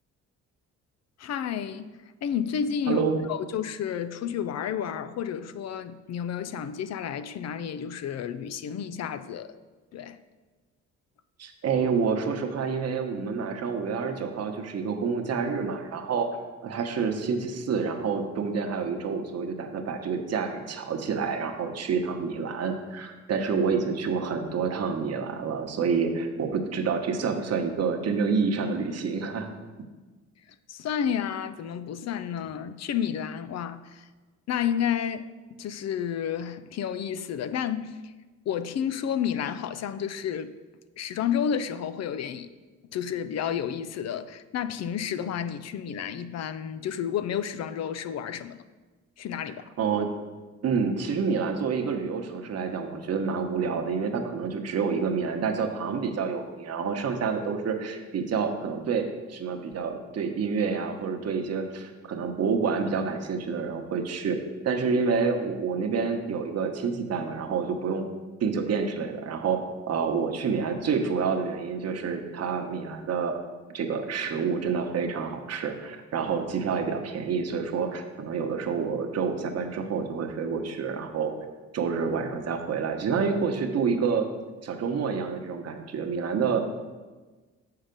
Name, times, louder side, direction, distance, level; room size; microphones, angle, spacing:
voice 1, 1.2-1.9 2.2-9.5 9.9-10.2 30.7-34.1 34.5-38.1 38.5-40.5 41.0-42.5 42.9-48.6 49.2-49.6, left 8 dB, 60° left, 0.5 m, -31 dB
voice 2, 2.9-3.2 11.4-16.3 16.6-29.5 49.8-50.1 50.6-68.1 68.4-73.4 73.7-81.3 81.7-84.3 84.6-86.6, right 5 dB, 55° right, 1.1 m, -28 dB
7.2 x 5.7 x 5.2 m
cardioid pair, 90°, 30 cm